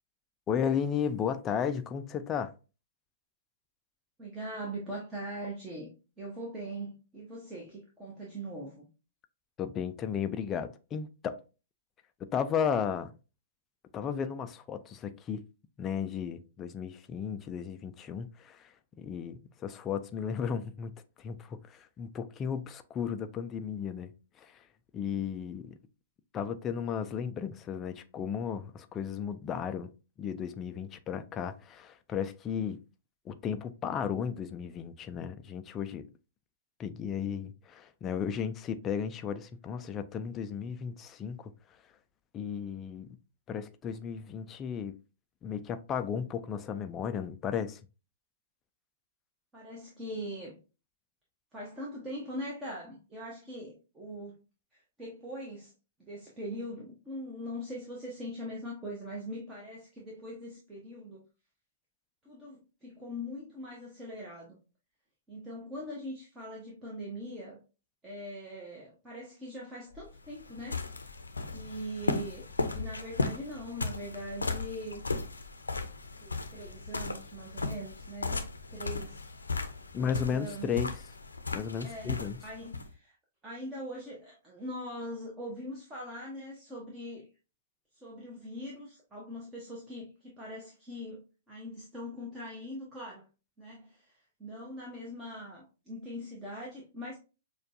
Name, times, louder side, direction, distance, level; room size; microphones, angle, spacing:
voice 1, 0.5-2.5 9.6-11.4 12.3-13.1 13.9-15.4 15.8-18.6 19.0-20.9 21.2-24.1 24.4-24.6 24.9-25.8 26.3-29.9 30.2-32.8 33.3-36.1 36.8-41.5 42.3-43.2 43.5-45.0 45.4-47.8 79.9-81.0 81.5-82.4, left 7 dB, 20° left, 0.4 m, -34 dB
voice 2, 4.2-8.9 49.5-50.6 51.5-54.4 54.7-55.7 56.0-61.2 62.2-64.6 65.3-67.6 68.0-70.9 71.5-72.5 72.7-75.0 76.2-79.2 79.9-80.8 81.8-83.2 83.4-87.3 87.9-93.3 93.6-97.2, equal, 15° right, 1.0 m, -42 dB
sound 1, 69.9-82.9, left 3 dB, 75° left, 0.6 m, -36 dB
6.5 x 2.3 x 2.6 m
figure-of-eight pair, 110°, 0 cm